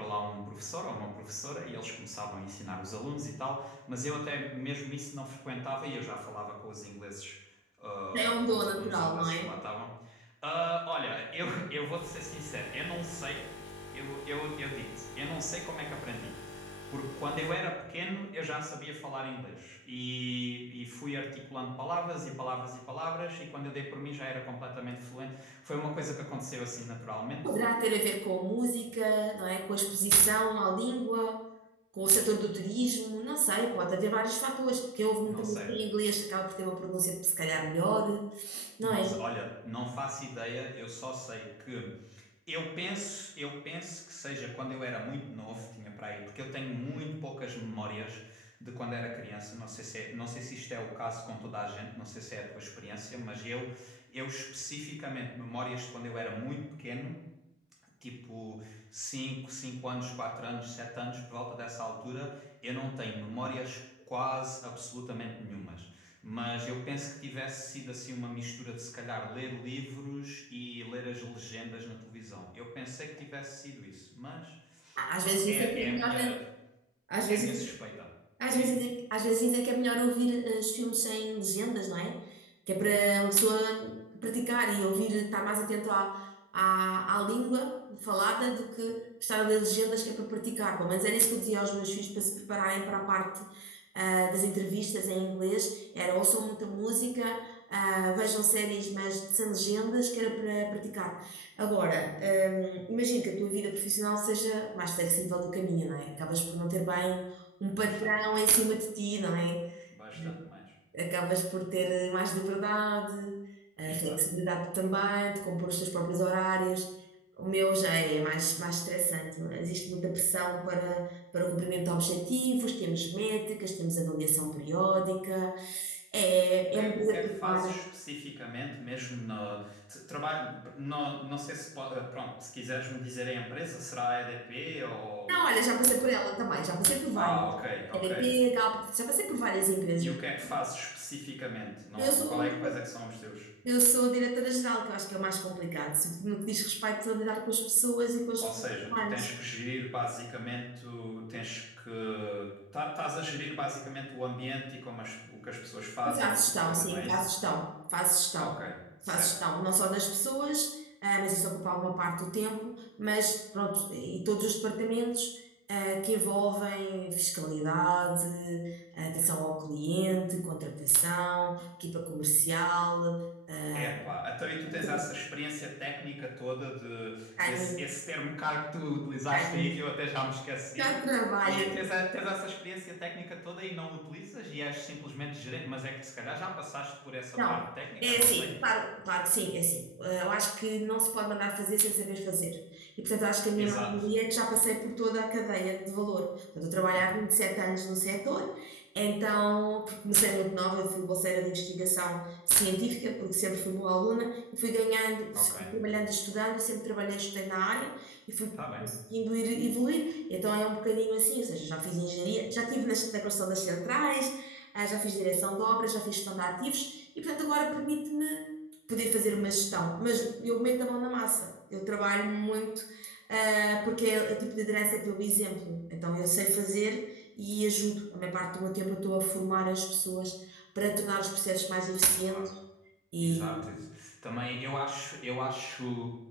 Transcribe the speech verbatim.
lá um professor ou uma professora e eles começavam a ensinar os alunos e tal, mas eu até mesmo isso não frequentava e eu já falava com os ingleses. Uh, é um dom natural, não é? Lá estavam. Uh, olha, eu, eu vou-te ser sincero, eu não sei, eu, eu, eu digo-te, eu não sei como é que aprendi. Porque quando eu era pequeno eu já sabia falar inglês e, e fui articulando palavras e palavras e palavras e quando eu dei por mim já era completamente fluente. Foi uma coisa que aconteceu assim naturalmente. Poderá ter a ver com a música, não é? Com a exposição à língua, com o setor do turismo, não sei, pode haver vários fatores, porque houve muita música em inglês que acaba por ter uma pronúncia se calhar melhor, não é? Mas, olha, não faço ideia, eu só sei que Eu penso, eu penso que seja quando eu era muito novo, tinha para aí, porque eu tenho muito poucas memórias de quando era criança, não sei se, é, não sei se isto é o caso com toda a gente, não sei se é a tua experiência, mas eu, eu especificamente, memórias de quando eu era muito pequeno, tipo cinco, cinco anos, quatro anos, sete anos, por volta dessa altura, eu não tenho memórias quase absolutamente nenhumas. Mas eu penso que tivesse sido assim uma mistura de se calhar ler livros e ler as legendas na televisão. Eu pensei que tivesse sido isso, mas às vezes é, é, é, melhor, é, às vezes, é suspeita. Às vezes, às vezes dizem que é melhor ouvir os filmes sem legendas, não é? Que é para a pessoa praticar e ouvir, estar mais atento à, à, à língua falada do que estar a ler legendas, que é para praticar. Pelo menos era isso que eu dizia aos meus filhos para se prepararem para a parte Uh, das entrevistas em inglês, era ouçam muita música, uh, vejam séries mas sem legendas, que era para praticar. Agora, um, imagina que a tua vida profissional seja mais flexível do caminho, não é? Acabas por não ter bem um patrão em cima de ti, não é? Bastante mais. Acabas por ter mais liberdade, a flexibilidade também, de compor os teus próprios horários. O meu já é mais, mais estressante, existe muita pressão para, para o cumprimento de objetivos, temos métricas, temos avaliação periódica, é, é muito... O que é que fazes especificamente, mesmo no trabalho, no, não sei se pode, pronto, se quiseres me dizer a empresa, será a E D P ou... Não, olha, já passei por ela também, já passei por várias. Ah, ok, ok. E D P, Galp, já passei por várias empresas. E o que é que fazes especificamente? Não, sou, qual é, quais é que são os teus? Eu sou diretora-geral, que eu acho que é o mais complicado, no que diz respeito a lidar com as pessoas e com as... Ou seja, tu tens que gerir basicamente, tens que... Estás a gerir basicamente o ambiente e como as, o que as pessoas fazem. Faz gestão, sim, é faz gestão, faz gestão. Ok. Faz gestão, não só das pessoas, mas isso ocupa alguma parte do tempo, mas pronto, e todos os departamentos que envolvem fiscalidade, atenção ao cliente, contratação, equipa comercial. É pá, então e tu tens essa experiência técnica toda de esse, esse termo caro que tu utilizaste aí, que eu até já me esqueci. Já trabalho. Tens, tens essa experiência técnica toda e não utilizas e és simplesmente gerente, mas é que se calhar já passaste por essa não, parte técnica. É assim, claro, claro que sim, é assim. Eu acho que não se pode mandar fazer sem saber fazer. E portanto acho que a minha maioria é que já passei por toda a cadeia de valor. Portanto, eu trabalho há vinte e sete anos no setor. Então, porque comecei muito nova, eu fui bolseira de investigação científica, porque sempre fui boa aluna, e fui ganhando, okay. fui trabalhando e estudando, sempre trabalhei e estudei na área, e fui tá conseguindo ir evoluir, então é um bocadinho assim, ou seja, já fiz engenharia, já estive na, na construção das centrais, já fiz direção de obras, já fiz gestão de ativos, e portanto agora permite-me poder fazer uma gestão, mas eu meto a mão na massa, eu trabalho muito, uh, porque é o tipo de liderança pelo exemplo, então eu sei fazer, e ajudo, a minha parte do meu tempo eu estou a formar as pessoas para tornar os processos mais eficientes. E... Exato. Também eu acho, eu acho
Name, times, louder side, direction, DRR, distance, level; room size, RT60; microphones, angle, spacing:
voice 1, 0.0-13.4 13.9-27.5 35.2-35.7 38.8-57.2 58.0-63.8 64.1-75.0 75.2-76.4 77.3-78.1 78.5-78.8 107.8-108.4 110.0-110.8 113.8-114.2 126.8-135.3 136.0-136.1 137.1-138.3 140.0-143.5 148.4-157.2 158.4-158.8 159.0-159.3 173.7-180.9 181.4-188.5 193.6-193.9 196.9-197.1 205.3-205.7 208.6-208.9 232.3-232.5 233.2-236.1, equal, ahead, -4 dB, 0.7 m, -39 dB
voice 2, 8.1-9.5 27.4-31.4 31.9-39.2 75.0-76.4 77.1-77.7 78.4-109.7 110.1-110.4 110.9-113.4 113.8-116.9 117.4-127.7 135.3-137.4 137.9-140.2 142.0-142.7 143.6-148.5 148.9-149.3 156.1-158.5 159.1-165.3 165.7-173.9 174.7-175.0 177.4-177.8 179.3-179.7 180.8-181.7 187.4-187.6 188.0-218.5 218.9-232.4 233.1-233.7, right 4 dB, 60° right, 2 dB, 0.4 m, -30 dB
sound 1, 11.9-17.5, left 2 dB, 80° left, 0.5 m, -46 dB
3.6 x 2.1 x 3.7 m, 0.88 s
head